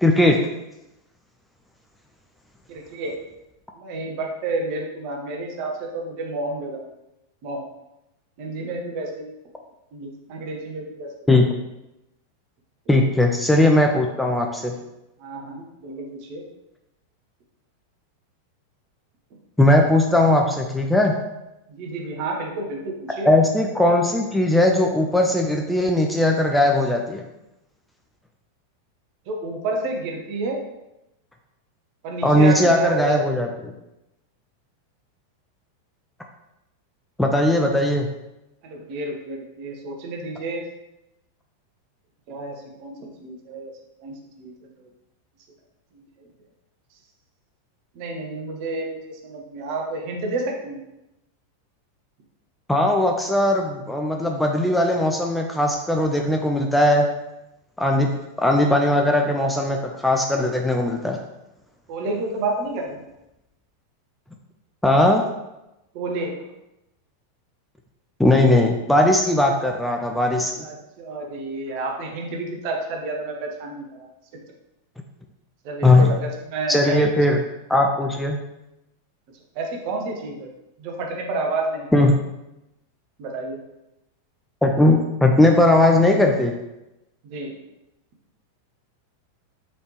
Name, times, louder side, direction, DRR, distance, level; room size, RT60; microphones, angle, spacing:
voice 1, 0.0-0.4 11.3-11.5 12.9-14.7 19.6-21.2 23.2-27.3 32.2-33.7 37.2-38.1 52.7-57.1 57.8-58.1 58.4-61.2 64.8-65.2 68.2-70.5 75.8-76.1 76.7-77.4 77.7-78.4 81.9-82.1 84.6-86.6, left 1 dB, 5° left, 1 dB, 0.4 m, -18 dB
voice 2, 2.7-3.1 3.7-6.9 7.4-7.7 8.4-9.3 9.9-11.1 12.9-13.1 15.2-16.4 21.7-23.3 29.3-30.6 32.0-33.2 38.6-40.6 42.3-43.7 44.0-44.9 45.9-46.3 47.9-50.8 61.9-63.0 65.9-66.5 70.6-74.1 75.6-77.1 79.5-80.5 80.8-81.9 83.2-83.6 87.2-87.6, right 2 dB, 45° right, 1 dB, 0.8 m, -30 dB
4.0 x 3.3 x 3.0 m, 0.92 s
figure-of-eight pair, 90°, 0 cm